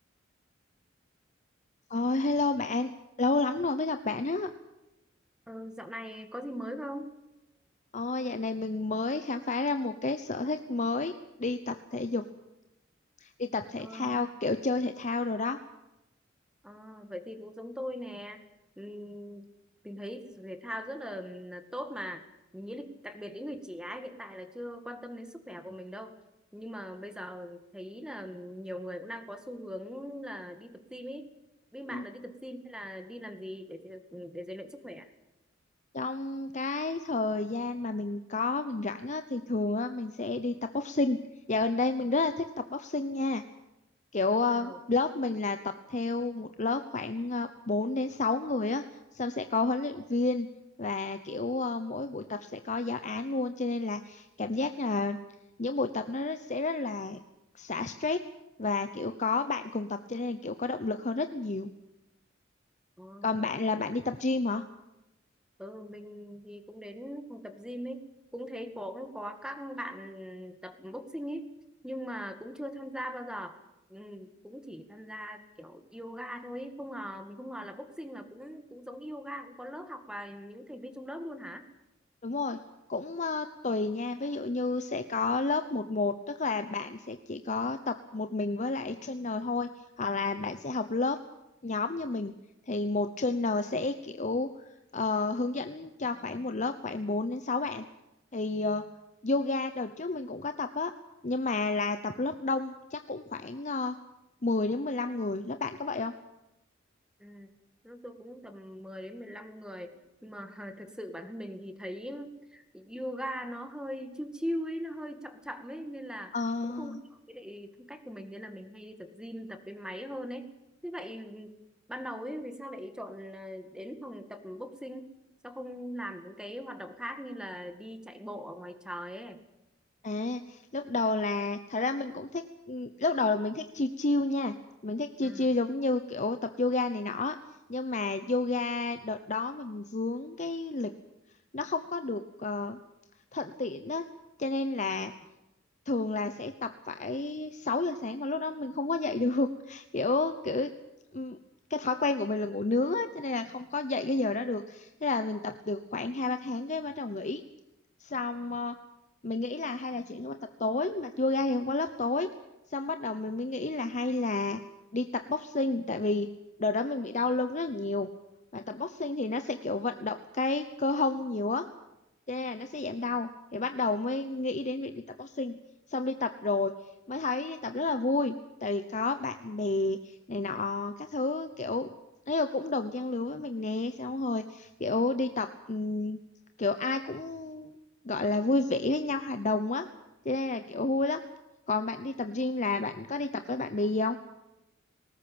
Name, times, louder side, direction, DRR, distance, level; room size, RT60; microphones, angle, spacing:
voice 1, 1.9-2.9 3.2-4.5 7.9-12.2 13.2-15.6 31.9-32.0 35.9-41.2 41.5-43.4 44.1-48.8 49.1-50.5 50.8-55.2 55.6-57.2 57.5-58.2 58.6-61.7 63.2-64.7 82.2-82.6 82.9-89.7 90.0-91.2 91.6-92.3 92.7-94.5 94.9-97.9 98.3-98.9 99.2-100.9 101.2-104.0 104.4-106.1 116.3-117.0 130.0-134.5 134.8-137.3 137.7-140.9 141.5-142.8 143.3-144.0 144.4-145.1 145.9-150.7 151.1-151.4 151.7-157.4 158.0-158.8 159.2-162.3 162.7-164.6 164.9-166.3 166.6-168.1 168.5-171.6 172.3-175.6 175.9-176.7 177.1-178.4 178.6-181.9 182.3-186.2 186.6-187.7 188.0-189.9 190.2-191.2 191.7-194.2, left 3 dB, 40° left, 9 dB, 0.9 m, -30 dB
voice 2, 5.5-7.1 13.8-14.2 16.6-18.4 18.8-19.5 19.8-22.2 22.5-26.1 26.5-31.3 31.7-35.1 44.5-44.8 63.0-63.4 65.6-68.1 68.3-71.5 71.8-73.6 73.9-81.6 90.5-90.6 107.2-107.5 107.8-109.9 110.2-117.0 117.3-120.5 120.8-121.5 121.9-125.1 125.4-129.4 135.2-135.5, equal, 5° right, 8 dB, 2.1 m, -41 dB
20.0 x 19.0 x 8.8 m, 0.94 s
head